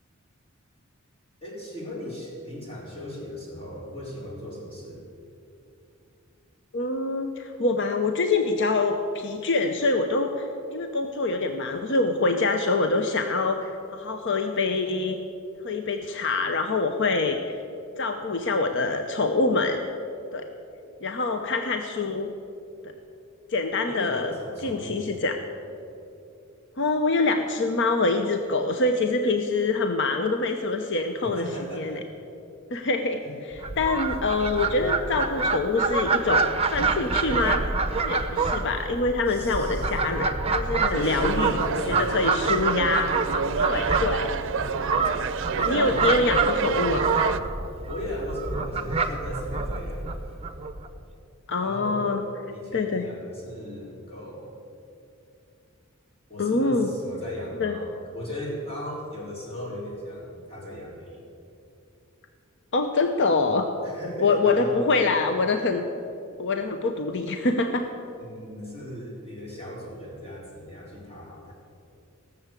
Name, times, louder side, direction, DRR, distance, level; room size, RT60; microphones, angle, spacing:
voice 1, 1.4-5.0 21.3-21.4 23.8-25.2 31.2-32.1 33.2-33.3 39.3-39.9 40.9-42.4 43.6-44.3 45.5-46.4 47.9-50.4 51.6-52.2 52.5-54.6 56.3-61.2 63.8-65.0 66.3-66.4 68.2-71.5, left 1 dB, 30° left, -4 dB, 4.2 m, -37 dB
voice 2, 6.7-15.2 15.6-17.6 18.0-19.8 20.3-20.4 21.0-22.3 23.5-24.3 24.6-25.4 26.8-31.4 31.8-32.0 32.7-33.2 33.5-37.6 38.0-41.6 41.9-43.2 43.6-44.3 45.6-47.0 51.5-52.2 52.7-53.0 56.4-56.9 57.6-57.7 62.7-63.7 64.2-65.9 66.4-67.9, left 3 dB, 60° left, 6 dB, 0.8 m, -25 dB
Fowl, 33.6-50.9, right 4 dB, 30° right, 0.8 m, -27 dB
sound 1, 40.9-47.4, right 5 dB, 60° right, 0.5 m, -29 dB
17.0 x 7.1 x 8.3 m, 2.7 s
head